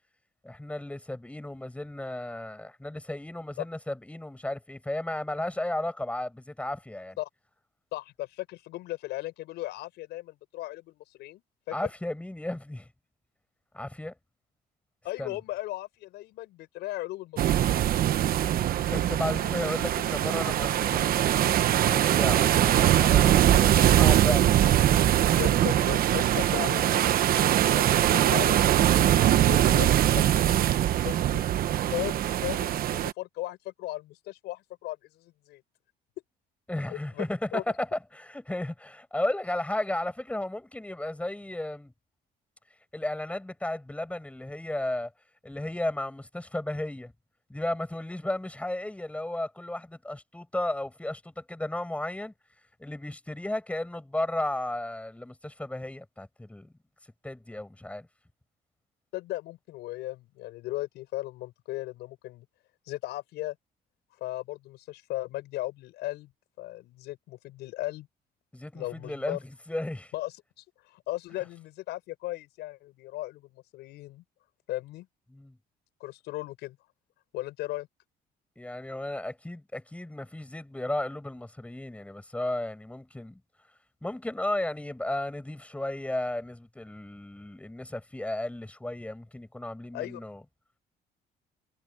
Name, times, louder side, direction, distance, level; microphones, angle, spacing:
voice 1, 0.4-7.2 11.7-12.9 13.7-14.1 15.2-15.4 18.9-21.0 21.8-24.6 29.6-29.8 36.7-41.9 42.9-45.1 45.4-47.1 47.5-52.3 52.8-56.7 57.2-58.1 68.5-70.1 75.3-75.6 78.6-83.4 84.0-90.4, left 1 dB, 5° left, 7.1 m, -34 dB
voice 2, 7.9-11.4 11.7-11.8 15.0-17.8 25.4-27.0 27.7-29.0 29.4-30.4 31.0-31.4 31.9-35.6 36.9-37.3 37.5-37.6 59.1-62.4 62.9-63.6 64.2-66.3 66.6-68.1 68.7-69.4 70.1-74.2 74.7-75.1 76.0-76.8 77.3-77.9 89.9-90.2, left 17 dB, 85° left, 6.5 m, -37 dB
sound 1, 17.4-33.1, right 12 dB, 60° right, 1.1 m, -22 dB
cardioid pair, 110°, 17 cm